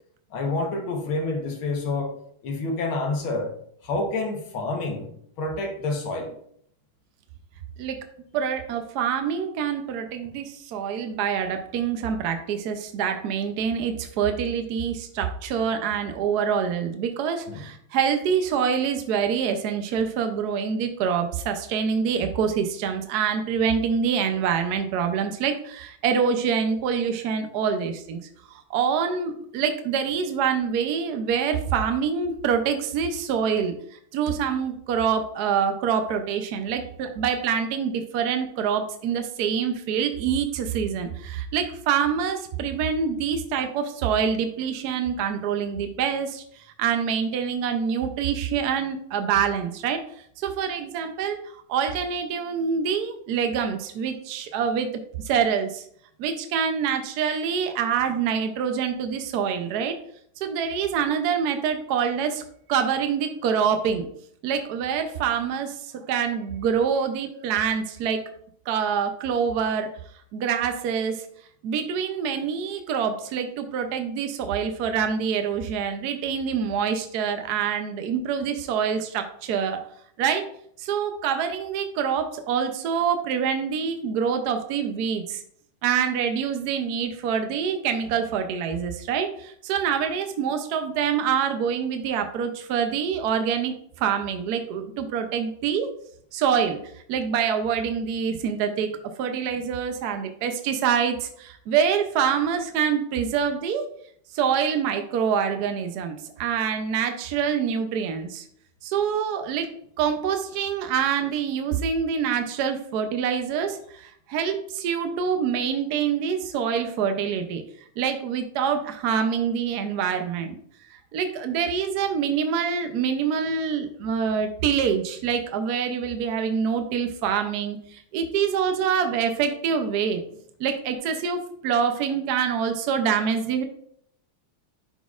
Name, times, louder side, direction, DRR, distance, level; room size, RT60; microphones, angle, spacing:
voice 1, 0.3-2.2 2.4-3.5 3.8-5.1 5.4-6.3 17.5-17.6, left 2 dB, 75° left, 2 dB, 1.9 m, -28 dB
voice 2, 8.3-28.2 28.5-50.0 50.4-54.9 55.2-55.8 56.2-60.0 60.4-62.4 62.7-64.1 64.4-68.3 68.7-69.9 70.3-71.3 71.6-79.8 80.2-80.5 80.8-85.4 85.8-95.9 96.3-96.8 97.1-103.8 104.3-108.5 108.8-109.7 110.0-120.6 120.9-130.2 130.6-133.6, right 7 dB, 70° right, 6 dB, 0.9 m, -26 dB
11.0 x 4.0 x 2.4 m, 0.66 s
omnidirectional pair, 2.3 m